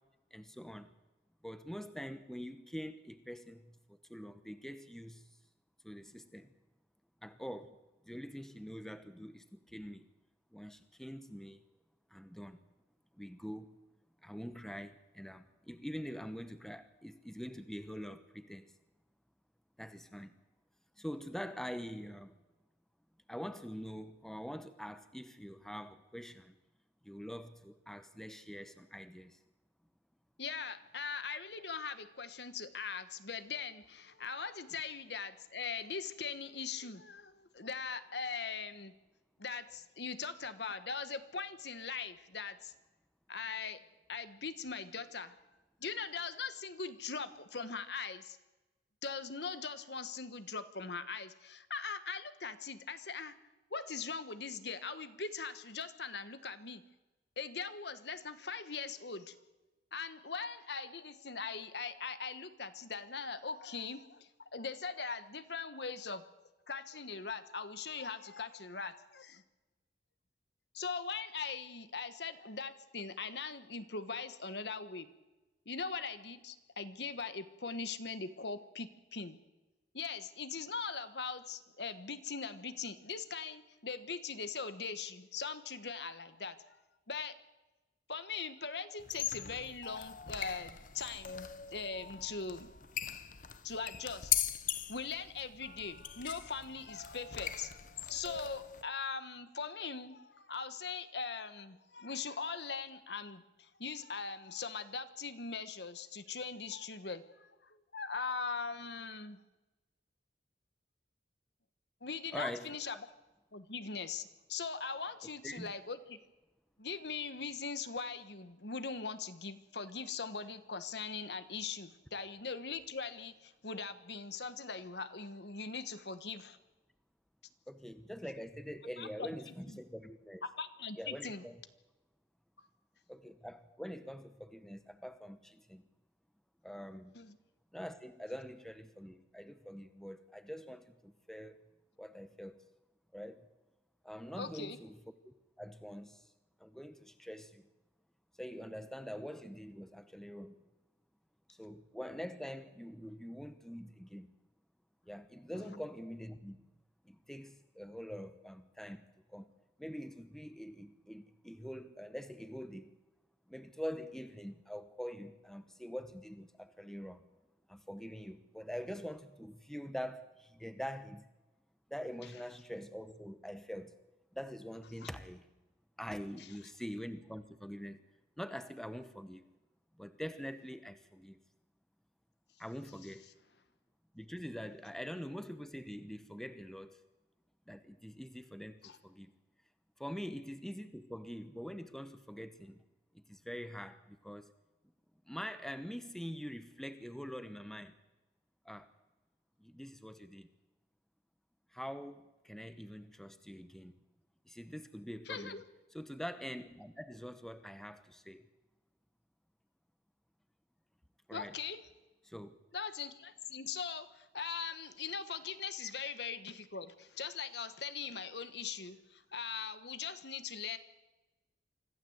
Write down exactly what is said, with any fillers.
and so on. But most time when you cane a person for too long, they get used to the system. At all, the only thing she knows how to do is to cane me. Once she canes me, I'm done. We go. I won't cry, and um, if, even if I'm going to cry, it's, it's going to be a whole lot of pretense. That is fine. So to that, I uh, I want to know, or I want to ask, if you have a question you would love to ask. Let's share some ideas. Yeah, uh, I really don't have a question to ask, but then I want to tell you that uh, this Kenny issue that um, that you talked about, there was a point in life that I I beat my daughter. Do you know there was no single drop from her eyes? There was no just one single drop from her eyes. I, I, I looked at it. I said, ah, what is wrong with this girl? I will beat her. She'll just stand and look at me. A girl who was less than five years old. And when I did this thing, I I I, I looked at it and I like, okay. They said there are different ways of catching a rat. I will show you how to catch a rat. So when I I said that thing, I now improvised another way. You know what I did? I gave her a punishment they call pig pin. Yes, it is not all about uh, beating and beating. This kind, they beat you, they say odeshi. Some children are like that. But for me, parenting takes a very long uh, time um, to to adjust. We learn every day. No family is perfect. So um, for me, I'll say um, we should all learn and use um, some adaptive measures to train these children. Um, we did All not right. finish about forgiveness. So I want you to Okay. like, okay, give me reasons why you wouldn't want to give forgive somebody concerning an issue that you know literally would have been something that you ha- you, you need to forgive. Okay, just like I stated Apart earlier, when from it comes to cheating. forgiveness, Apart from yeah, when it cheating. comes, okay, uh, when it comes to forgiveness, apart from cheating, um, not as if I don't literally forgive. I do forgive, but I just want you to feel what I felt, right? I'm not going to Okay. forgive at once. I'm going to stress you, so you understand that what you did was actually wrong. So what next time you you, you won't do it again. Yeah, it doesn't come immediately. It takes a whole lot of um, time to come. Maybe it would be a, a, a, a whole uh, let's say a whole day. Maybe towards the evening I'll call you and say what you did was actually wrong. I'm forgiving you, but I just want you to feel that he- that hit, that emotional stress also I felt. That is one thing i i will say when it comes to forgiveness. Not as if I won't forgive, but definitely I forgive. I won't forget. The truth is that I, I don't know. Most people say they, they forget a lot, that it is easy for them to forgive. For me, it is easy to forgive, but when it comes to forgetting, it is very hard because my uh, me seeing you reflect a whole lot in my mind. Ah, you- this is what you did. How can I even trust you again? You see, this could be a problem. So to that end, that is what what I have to say. All right. Okay. So That's interesting. So, um, you know, forgiveness is very, very difficult. Just like I was telling you my own issue, uh, we just need to learn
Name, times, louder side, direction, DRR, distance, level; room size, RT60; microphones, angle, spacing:
voice 1, 0.3-0.9 1.4-5.3 5.8-6.5 7.2-7.8 8.0-10.1 10.5-11.6 12.1-12.6 13.1-13.8 14.2-18.7 19.8-20.3 21.0-22.3 23.3-26.6 27.0-29.4 112.3-113.0 115.2-115.7 127.7-130.4 131.0-131.6 133.1-135.8 136.6-137.1 137.7-141.6 142.0-142.6 143.1-143.5 144.0-145.0 145.2-146.2 146.6-147.7 148.4-150.6 151.5-154.3 155.1-156.6 157.0-159.0 159.3-159.5 159.8-162.9 163.5-167.2 167.7-171.3 171.9-174.0 174.3-175.5 176.0-178.0 178.4-179.4 179.9-181.4 182.6-183.3 184.1-187.0 187.7-189.3 190.0-192.8 193.1-194.5 195.2-198.0 198.6-198.9 199.6-200.5 201.7-203.9 204.5-205.6 205.9-208.4 211.3-211.6 212.2-212.6 215.8-215.9, equal, 5° left, 10 dB, 1.0 m, -45 dB
voice 2, 30.4-38.9 39.4-42.7 43.3-43.8 44.1-45.3 45.8-48.4 49.0-53.4 53.7-56.8 57.4-59.4 59.9-66.2 66.7-69.4 70.7-75.1 75.6-79.4 79.9-86.6 87.1-87.3 88.1-92.7 93.6-94.4 94.9-109.4 112.0-112.9 113.5-116.2 116.8-126.6 129.0-129.8 130.4-131.4 132.6-132.7 137.1-137.4 144.4-144.8 155.5-155.7 175.0-175.1 188.8-189.0 205.3-205.6 211.3-211.8 212.7-220.8, left 5 dB, 70° left, 12 dB, 1.4 m, -41 dB
sound 1, 89.0-98.8, left 10 dB, 45° left, 1.0 m, -40 dB
25.5 x 15.0 x 8.0 m, 1.1 s
head